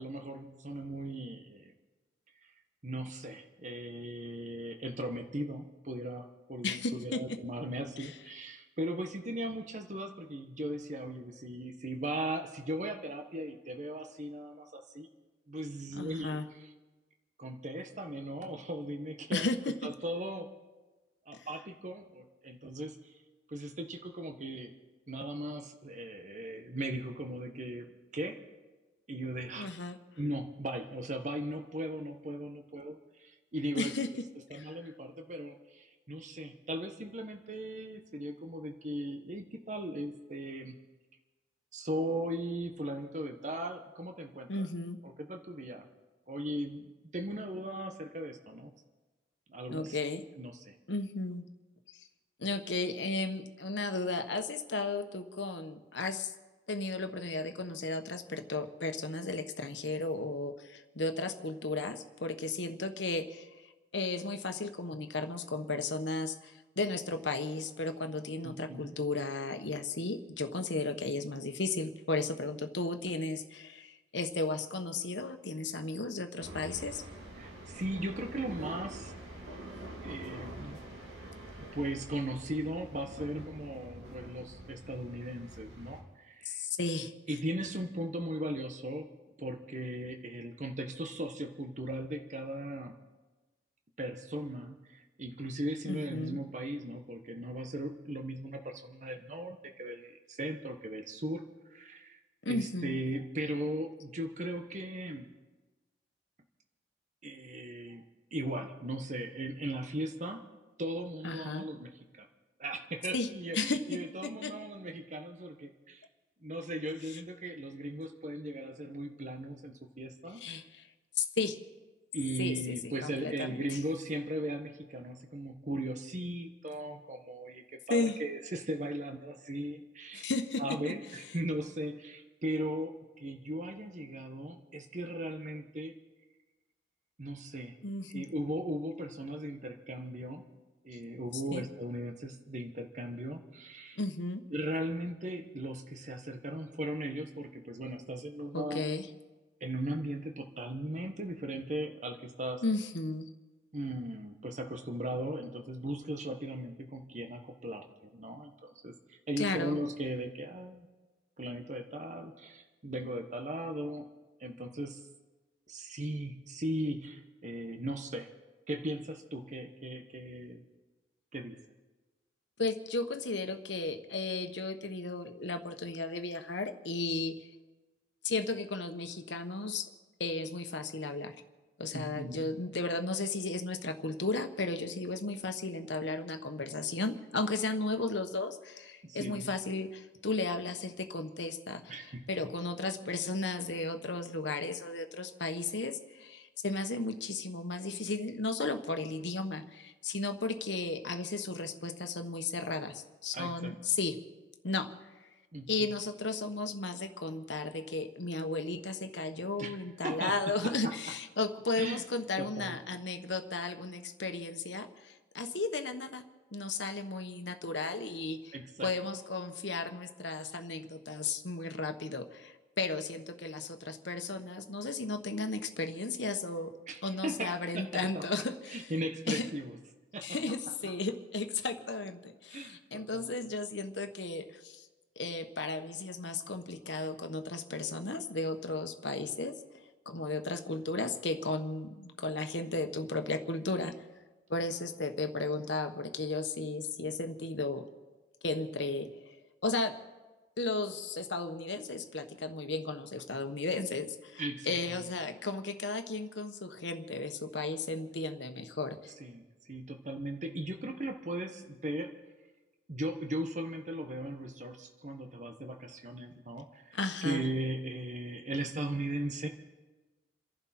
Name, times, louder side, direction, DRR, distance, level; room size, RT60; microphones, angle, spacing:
voice 1, 0.0-1.7 2.8-15.1 15.5-16.7 17.4-19.5 19.8-20.5 21.3-23.0 23.5-24.7 25.1-27.9 28.1-28.3 29.1-29.7 30.2-33.9 34.5-40.7 41.7-44.7 45.0-45.9 46.3-48.7 49.5-50.0 50.4-50.8 68.4-68.9 77.4-79.2 80.0-80.8 81.7-86.6 87.3-89.1 89.4-92.9 94.0-101.4 101.7-102.2 102.5-105.3 107.2-108.0 108.3-110.5 110.8-111.9 112.2-112.3 112.6-116.0 116.4-120.4 122.1-130.3 130.6-135.9 137.2-137.8 138.1-140.5 140.8-144.0 144.5-148.9 149.6-152.6 153.7-160.9 161.4-164.1 164.4-165.0 165.7-168.3 168.7-170.6 171.3-171.6 181.9-182.5 189.0-189.5 191.9-192.3 203.3-203.7 205.5-205.9 209.6-209.8 210.0-210.9 211.8-212.0 212.4-212.8 218.5-218.9 226.9-228.2 228.7-229.8 230.1-230.4 232.5-233.3 254.4-255.0 259.2-262.1 262.9-269.5, right 1 dB, 40° right, 5 dB, 1.2 m, -38 dB
voice 2, 6.6-7.4 8.0-8.1 15.9-16.5 19.3-19.7 21.4-21.5 29.5-30.0 33.7-34.1 34.5-34.7 44.5-45.0 49.7-50.2 50.9-51.5 52.4-56.3 56.7-63.5 63.9-77.0 86.4-87.1 95.9-96.4 102.4-103.0 111.2-111.6 113.1-113.3 113.5-113.8 114.4-114.5 120.4-120.9 121.2-121.6 122.4-122.8 123.0-123.6 127.9-128.1 130.1-130.6 137.8-138.3 141.3-141.6 144.0-144.4 148.5-149.1 152.6-153.3 159.4-159.8 172.6-177.5 178.2-179.9 180.2-181.3 181.8-204.2 204.6-204.9 205.7-216.2 216.5-218.5 218.8-226.7 227.0-228.9 229.3-229.5 230.2-234.9 235.2-239.6 240.1-243.9 244.5-247.8 248.4-249.4 249.6-250.0 250.6-259.1 266.9-267.5, left 3 dB, 80° left, 7 dB, 1.2 m, -34 dB
sound 1, 76.4-86.0, right 1 dB, 70° right, 3.2 m, -46 dB
28.5 x 11.0 x 4.4 m, 1.2 s
head